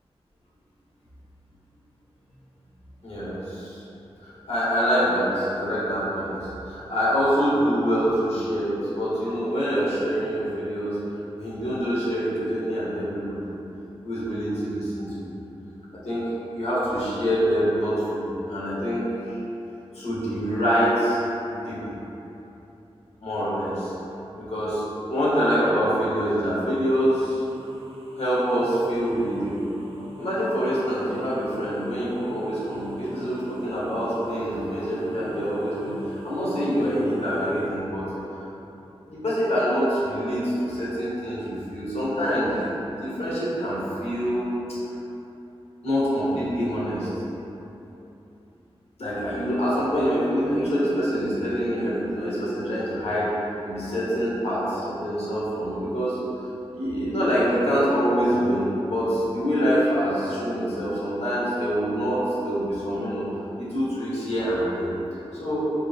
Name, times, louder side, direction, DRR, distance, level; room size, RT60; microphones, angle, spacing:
voice 1, 3.0-3.8 4.2-11.0 11.4-13.4 14.0-15.4 16.0-19.4 19.9-21.2 21.6-22.0 23.2-23.9 24.4-24.8 25.1-27.4 28.2-29.7 30.1-38.1 38.3-38.4 39.1-44.5 45.8-47.1 49.0-53.4 53.6-56.2 56.7-63.3 63.6-64.9 65.3-65.7, equal, 90° left, -9 dB, 1.1 m, -25 dB
sound 1, 26.7-37.7, right 1 dB, 60° right, 0.4 m, -42 dB
4.3 x 2.1 x 3.4 m, 3.0 s
wide cardioid pair, 105°, 10 cm